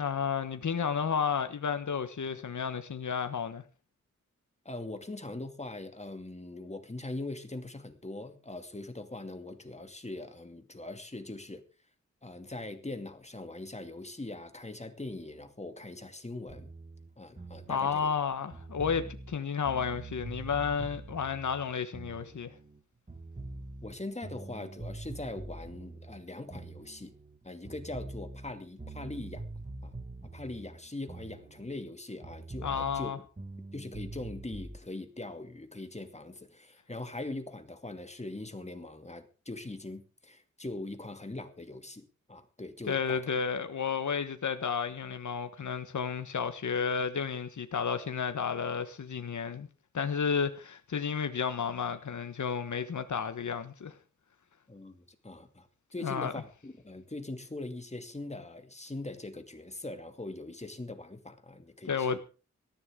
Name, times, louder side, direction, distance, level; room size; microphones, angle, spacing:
voice 1, 0.0-3.6 17.7-22.5 32.6-33.2 42.9-49.7 49.9-53.9 56.0-56.3 61.9-62.2, left 6 dB, 80° left, 1.4 m, -32 dB
voice 2, 4.6-11.6 12.2-16.7 17.2-18.1 23.8-27.1 27.4-29.4 29.8-29.9 30.2-33.1 33.7-43.2 54.7-62.2, left 2 dB, 20° left, 2.5 m, -41 dB
sound 1, 16.5-22.8 23.1-27.4 27.6-31.9 32.2-34.8, right 2 dB, 25° right, 1.7 m, -44 dB
18.0 x 14.5 x 3.8 m
wide cardioid pair, 75°, 29 cm